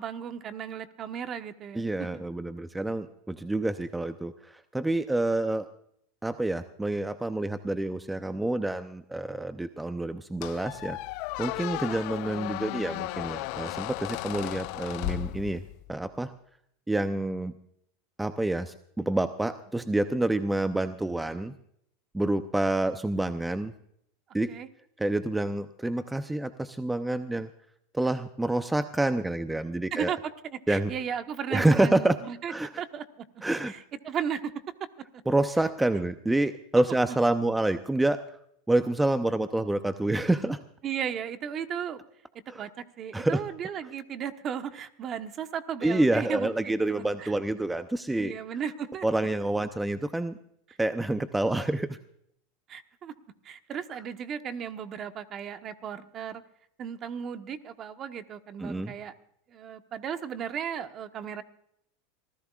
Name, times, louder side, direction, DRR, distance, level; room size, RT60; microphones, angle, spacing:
voice 1, 0.0-2.3 11.7-12.1 24.5-24.7 29.9-30.2 30.4-33.2 33.7-33.8 34.0-34.5 36.8-36.9 40.8-42.1 42.6-47.3 48.2-49.0 52.7-53.1 53.4-56.4 56.8-59.1 59.5-61.4, right 8 dB, 35° right, 9 dB, 1.1 m, -35 dB
voice 2, 1.7-5.7 6.2-11.0 11.4-15.6 15.9-16.3 16.9-17.5 18.2-21.5 22.1-23.7 24.3-24.5 25.0-27.5 27.9-30.1 30.7-30.9 31.5-32.2 32.5-32.7 33.4-33.7 35.3-38.2 38.7-40.6 42.5-42.6 43.1-43.4 45.8-48.3 49.0-50.3 50.8-52.0 58.6-58.9, right 2 dB, 5° right, 10 dB, 0.6 m, -28 dB
Squeak, 10.4-15.9, left 19 dB, 60° left, 0.5 m, -35 dB
26.0 x 15.5 x 2.4 m, 0.71 s
supercardioid pair, 120°, 0 cm